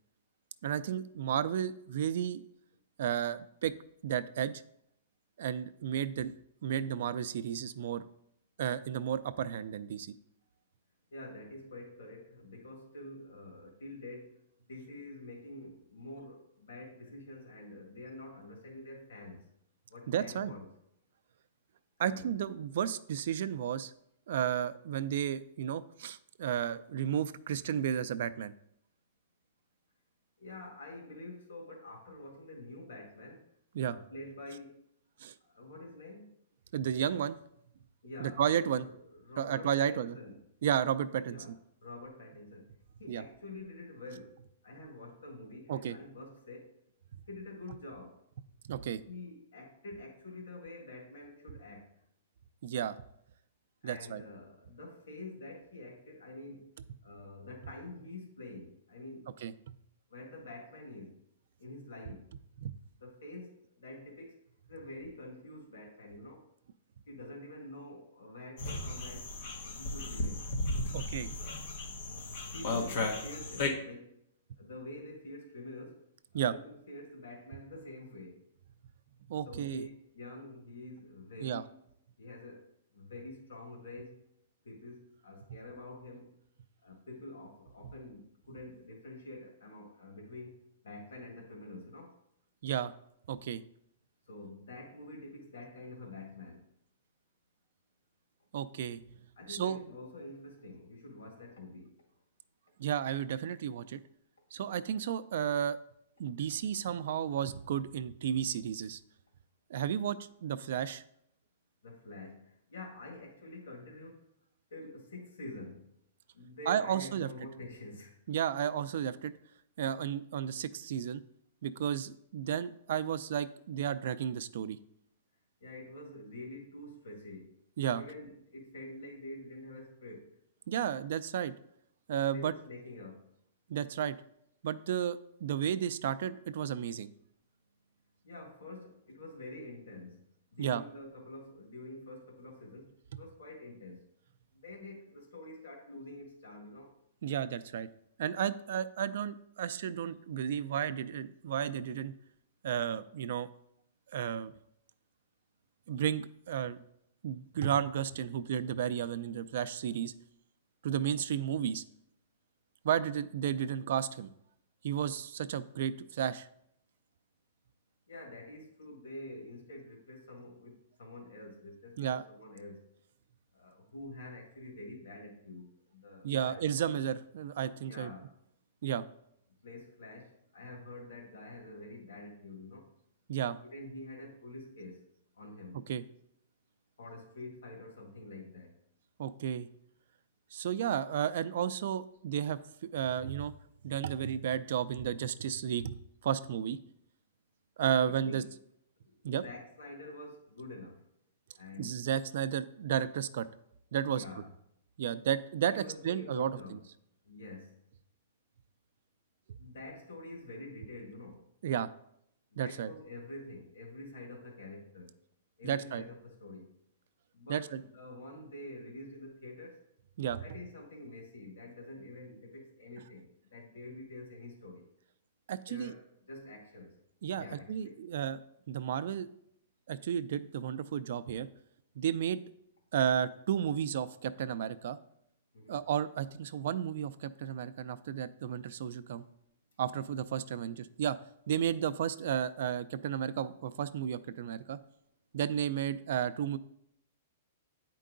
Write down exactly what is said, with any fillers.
And I think Marvel really uh, picked that edge and made the made the Marvel series is more uh, in the more upper hand than D C. Yeah, that is quite correct because still uh, till date D C is making more bad decisions and uh, they are not understanding their fans what That's fans right. wants. I think the worst decision was uh, when they, you know, uh, removed Christian Bale as a Batman. Yeah, I believe so, but after watching the new Batman uh, Yeah, played by uh, what is name? the young one, the Yeah, Twilight one, Ro- uh, Robert Twilight one. Pattinson. Yeah, Robert Yeah, Pattinson. Robert Pattinson. He Yeah. actually did it well. I have watched the movie and I Okay. must say he did a good job. Okay. He acted actually the way Batman should act. Yeah, that's And right. uh, the phase that he acted, I mean, uh, the time he is playing, I mean, Okay. where the Batman is in his life, the face that depicts is a very confused Batman, you know. He doesn't even know where to from where he should begin. Okay. Even Wild the track. face, Like like the way they fears criminals, Yeah. people fears the Batman the same way. So he Okay. is young, he is Yeah. very, he has a very strong rage. People are scared about him. Uh, people of, often couldn't differentiate among, uh, between Batman and the criminals, you know. Yeah. Okay. So that movie depicts that kind of a Batman. Okay. I think that is So also interesting. You should watch that movie. yeah, I will definitely watch it. So I think so. Uh, D C somehow was good in T V series. Have you watched The Flash? The Flash. Yeah, I actually continued till sixth season. I Then I also had no left it. more patience. Yeah, I also left it uh, on on the sixth season because then I was like, they are dragging the story. Yeah, it was really too stretchy. Yeah, Even it felt like they didn't have a script. yeah, that's right. Uh, They just but making up. that's right. But the the way they started, it was amazing. Yeah, first it was very intense. During Yeah, the couple of during first couple of seasons, it was quite intense. Then it the story started losing its charm, you know. yeah, that's right. And I, I, I don't, I still don't believe why did it, why they didn't, uh, you know, uh, bring uh, Grant Gustin, who played the Barry Allen in the Flash series, to the mainstream movies. Why did it, they didn't cast him? He was such a great Flash. Yeah, that is true. They instead replace some with someone else, replace him with Yeah, someone else uh, who have actually very bad attitude. The yeah, guy Irza who, Miller, I think so. yeah, Yeah, plays Flash. I have heard that guy has a very bad attitude, you know. yeah, Even he had a police case on him okay, for a street fight or something like that. okay. So yeah, uh, and also they have uh, you know done the very bad job in the Justice League first movie. Uh, I when think this, yep, Zack Snyder was good enough, and Zack Snyder director's cut, that was good. yeah, Yeah, that that that was explained a very lot of awesome. things. Yes, that story is very detailed, you know. Yeah, that's That right. shows everything, every side of the character, That's every right. side of the story. That's But right. the one they released in the theaters, Yeah. that is something messy. That doesn't even depicts anything. That barely tells any story. There Actually, are just actions. yeah, Yeah, actually, actually. uh, the Marvel actually did the wonderful job here. They made uh, two movies of Captain America, uh, Mhm. or I think so, one movie of Captain America, and after that, the Winter Soldier come after for the first Avengers. Yeah, they made the first uh, uh, Captain America, uh, first movie of Captain America. Then they made uh, two. mo-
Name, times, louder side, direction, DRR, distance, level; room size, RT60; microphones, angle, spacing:
voice 1, 0.6-2.4 3.0-3.7 4.0-4.5 5.4-6.3 6.6-8.1 8.6-10.1 20.1-20.5 22.0-23.9 24.3-28.5 33.7-34.0 35.2-35.3 36.7-37.4 38.2-38.9 39.4-40.2 40.6-41.5 43.1-43.2 45.7-46.0 48.6-49.0 52.6-53.0 53.8-54.2 59.4-59.8 62.6-62.7 70.9-71.3 76.3-76.5 79.3-79.8 81.4-81.6 87.8-87.9 92.6-92.9 93.3-93.6 98.5-99.2 99.5-99.8 102.8-104.0 104.5-105.8 106.2-109.0 109.7-111.0 116.7-117.3 118.3-119.3 119.8-121.2 121.6-124.8 127.8-128.0 130.7-131.5 132.1-132.5 133.7-134.2 134.6-137.1 140.6-140.8 143.1-143.2 147.2-147.9 148.2-152.1 152.6-153.5 154.1-154.5 155.9-156.8 157.2-160.1 160.8-161.8 162.8-164.3 164.8-166.5 172.0-172.2 176.2-178.1 178.8-179.0 183.3-183.6 185.9-186.0 189.2-189.7 190.5-193.5 193.8-196.0 196.2-196.8 197.8-198.4 199.2-199.4 201.8-203.5 203.9-204.2 205.0-206.8 211.6-211.9 212.6-212.9 215.6-216.0 217.5-217.8 220.2-220.6 225.5-225.9 227.2-228.4 228.7-229.3 229.9-231.5 232.0-232.4 232.9-235.0 235.7-239.2 239.8-241.2 241.5-244.8 245.3-246.6, right 9 dB, 50° right, 14 dB, 0.3 m, -33 dB
voice 2, 11.1-14.4 14.7-19.5 19.9-20.7 22.0-22.4 30.4-33.4 33.8-34.8 35.4-36.3 38.0-38.4 38.7-40.4 41.2-41.5 41.8-42.7 43.0-44.4 44.6-46.7 47.3-48.2 49.1-51.9 53.8-56.7 57.0-59.3 60.1-61.2 61.6-62.3 63.0-64.4 64.7-66.5 67.1-70.5 72.5-74.2 74.6-76.0 76.3-78.4 79.5-81.6 82.2-82.7 82.9-84.2 84.6-86.3 86.8-92.1 94.3-96.7 99.4-101.9 111.8-114.3 114.7-115.9 116.3-118.2 125.6-127.5 127.9-130.4 132.3-133.2 138.2-140.2 140.5-144.0 144.5-146.9 168.1-172.8 173.5-176.8 177.7-178.3 179.6-182.9 183.6-185.0 185.3-185.8 187.0-188.8 198.0-198.5 199.0-201.0 201.5-202.0 204.0-204.5 205.7-206.8 207.2-207.7 209.6-211.4 212.5-215.1 215.6-216.7 217.3-219.8 220.4-224.9 225.7-226.9 227.3-228.0 235.5-235.8, left 2 dB, 90° left, 0 dB, 1.9 m, -47 dB
sound 1, 68.6-73.7, left 2 dB, 40° left, 0.9 m, -35 dB
9.2 x 4.5 x 3.8 m, 0.74 s
hypercardioid pair, 175°, 0 cm